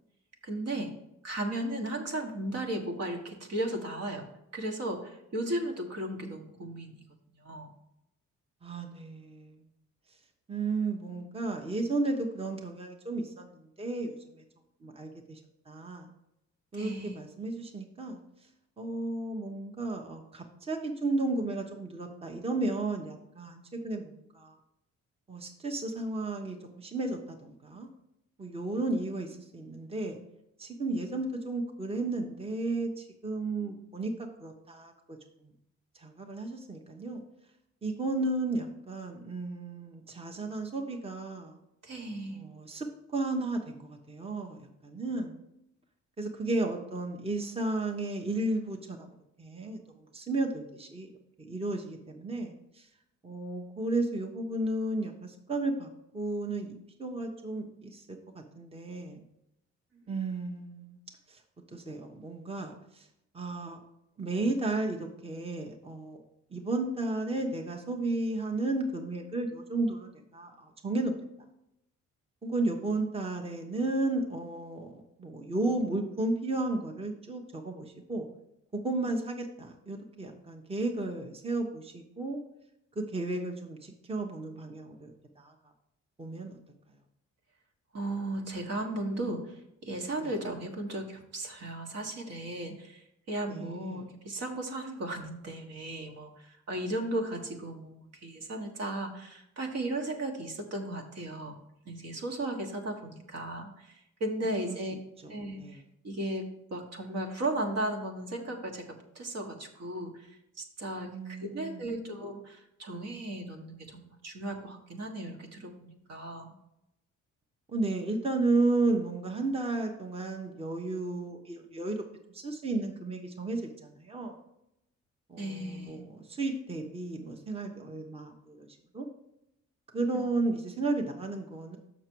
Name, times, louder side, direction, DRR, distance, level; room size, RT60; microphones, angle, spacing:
voice 1, 0.4-0.9 1.2-4.3 4.5-7.0 7.4-7.7 16.7-17.2 41.8-42.4 59.9-60.0 87.9-101.5 101.8-104.9 105.3-116.5 125.4-126.0 130.1-130.3, right 1 dB, 55° right, 2 dB, 1.5 m, -36 dB
voice 2, 8.6-9.6 10.5-14.4 14.8-15.4 15.7-16.1 16.7-18.2 18.8-24.6 25.3-27.9 28.4-30.2 30.6-34.1 34.4-35.2 35.4-35.5 35.9-37.2 37.8-41.5 42.3-42.9 43.1-45.4 46.2-49.1 49.4-51.1 51.4-52.9 53.2-56.7 57.0-59.2 60.1-61.0 61.3-61.4 61.7-63.1 63.3-63.8 64.2-66.2 66.5-71.1 72.4-78.3 78.8-82.4 83.0-85.5 86.2-86.6 90.2-90.3 93.5-94.0 104.7-104.8 105.5-105.8 111.1-111.9 117.7-122.0 122.3-124.3 125.3-129.1 129.9-131.8, right 2 dB, 20° right, 2 dB, 1.0 m, -33 dB
6.5 x 6.0 x 4.6 m, 0.85 s
cardioid pair, 90°, 30 cm